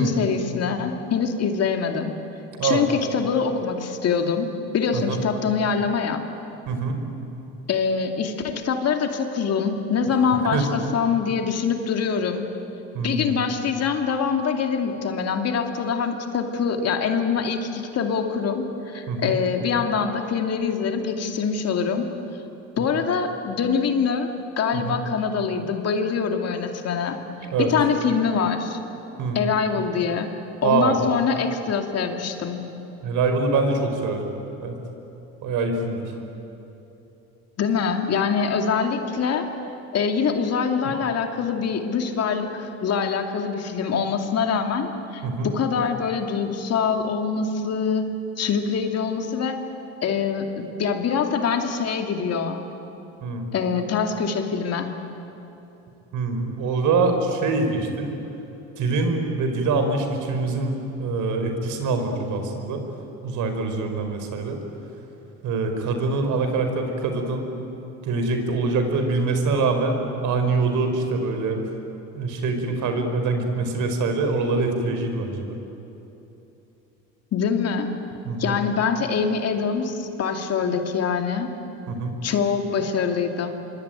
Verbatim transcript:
serisini henüz izleyemedim. Çünkü Aa. kitabını okumak istiyordum. Biliyorsun Hı-hı. kitaptan uyarlama ya. Ee, işte kitapları da çok uzun. Ne zaman başlasam diye düşünüp duruyorum. Bir gün başlayacağım, devamı da gelir muhtemelen. Bir haftada hem kitabı, yani en azından ilk iki kitabı okurum. Ee, bir yandan da filmleri izlerim, pekiştirmiş olurum. Bu arada Denis Villeneuve galiba Kanadalıydı. Bayılıyorum o yönetmene. Evet. Bir tane filmi var. Hı. Arrival diye. Ondan Aa. sonra ekstra sevmiştim. Arrival'ı ben de çok severim. Evet. Bayağı iyi filmdir. Değil mi? Yani özellikle e, yine uzaylılarla alakalı bir, dış varlıkla alakalı bir film olmasına rağmen Hı-hı. bu kadar böyle duygusal olması, sürükleyici olması ve e, ya biraz da bence şeye giriyor. E, ters köşe filme. Hı. Orada şey işte dilin ve dili anlayış biçimimizin e, etkisini anlatıyor aslında. Uzaylılar üzerinden vesaire. E, kadının, ana karakter bir kadının gelecekte olacakları bilmesine rağmen ani yolu işte böyle şevkini kaybetmeden gitmesi vesaire oraları etkileyiciydi bence. Değil mi? Hı-hı. Yani bence Amy Adams başroldeki yani Hı-hı. çok başarılıydı.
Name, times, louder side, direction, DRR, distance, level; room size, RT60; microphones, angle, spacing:
voice 1, 0.0-2.1 2.6-4.5 4.7-6.2 7.7-12.5 13.0-22.1 22.8-24.3 24.6-27.2 27.7-28.8 29.3-30.3 30.6-32.7 37.6-39.5 39.9-48.1 48.4-49.6 50.0-52.6 53.5-54.9 77.3-77.9 78.4-81.5 82.2-83.5, left 6 dB, 45° left, 5 dB, 2.7 m, -24 dB
voice 2, 6.7-7.0 10.3-10.7 12.9-13.3 19.1-19.3 22.8-22.9 24.7-25.0 27.5-27.7 29.2-29.4 30.6-30.9 33.0-34.2 34.6-34.8 35.4-36.1 45.2-45.5 53.2-53.5 56.1-58.1 58.8-62.8 63.2-64.6 65.4-67.5 68.0-71.6 72.1-75.6 78.2-78.5 81.9-82.1, right 3 dB, 60° right, 6 dB, 4.8 m, -24 dB
26.0 x 23.5 x 9.3 m, 3.0 s
supercardioid pair, 105°, 34 cm